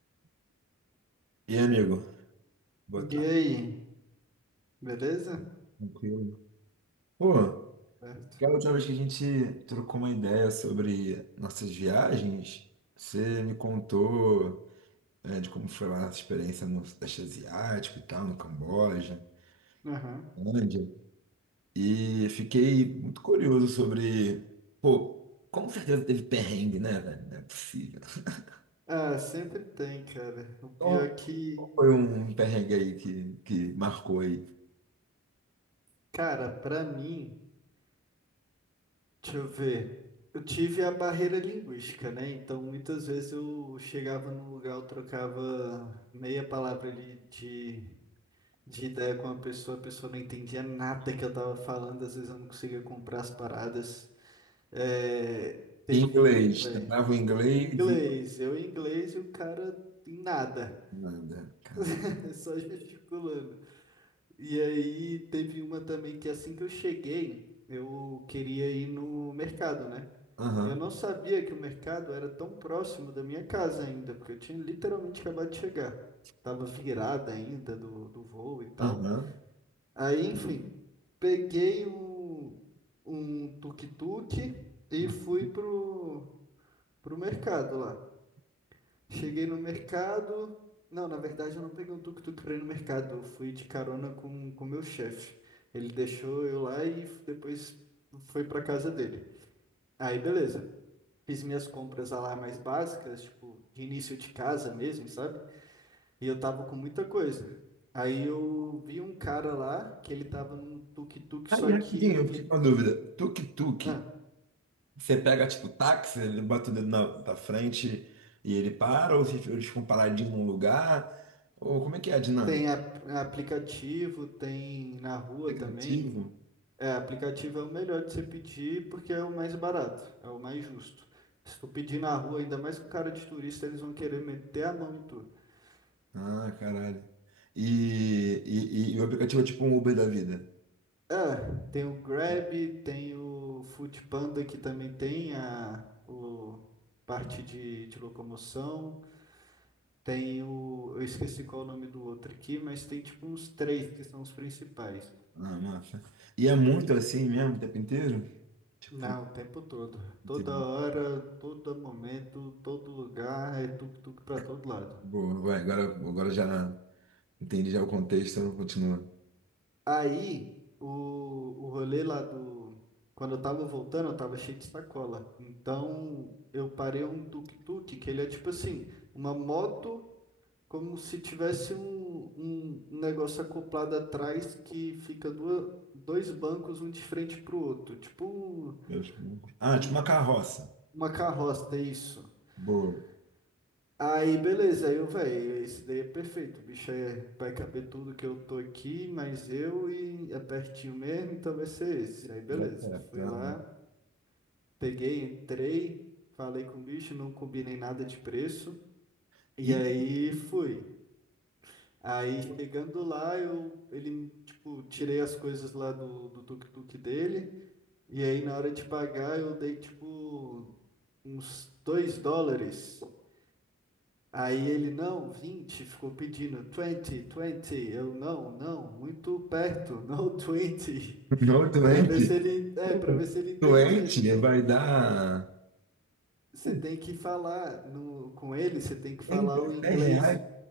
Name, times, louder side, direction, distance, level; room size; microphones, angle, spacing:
voice 1, 1.5-2.1 2.9-3.1 5.8-6.4 7.2-7.6 8.4-12.6 13.0-14.6 15.2-19.2 20.4-20.9 21.8-24.4 24.8-25.2 25.5-28.6 30.8-31.1 31.6-34.5 55.9-58.0 60.9-61.8 70.4-70.8 78.8-79.3 85.0-85.1 111.5-114.0 115.0-121.2 121.6-122.6 125.5-126.3 136.1-137.0 137.6-140.4 155.4-158.3 158.8-159.1 160.4-160.6 165.0-166.8 167.4-169.1 188.9-190.7 192.6-193.1 202.5-203.5 209.6-209.8 231.4-232.3 232.9-233.2 233.6-235.5 236.6-236.8 239.3-240.4, right 3 dB, 85° right, 0.8 m, -28 dB
voice 2, 2.9-3.8 4.8-5.4 8.0-8.4 19.8-20.2 28.9-31.6 36.1-37.3 39.2-39.9 40.3-48.0 48.7-55.5 55.9-56.9 57.5-59.8 60.1-60.8 61.8-63.8 64.4-67.4 67.7-70.0 70.6-75.9 76.4-79.0 80.0-80.6 81.2-82.6 83.0-84.5 84.9-86.3 87.0-88.0 89.1-90.5 90.9-97.7 98.1-99.2 100.0-100.6 101.3-105.8 106.2-107.6 107.9-112.4 113.8-114.0 122.5-126.2 126.8-135.2 135.6-135.8 141.1-146.6 147.1-148.9 149.3-149.5 150.0-155.1 158.9-164.9 169.9-170.4 170.8-172.8 173.2-176.3 176.5-180.0 180.7-185.7 185.9-188.7 189.8-189.9 190.9-192.3 192.5-192.7 194.0-202.8 203.1-203.6 204.8-206.0 206.4-208.8 209.6-210.8 211.6-214.3 214.6-217.4 218.1-220.7 221.2-223.1 224.3-231.1 231.9-234.4 236.5-240.4, right 1 dB, 20° right, 2.9 m, -35 dB
29.0 x 20.5 x 7.7 m
head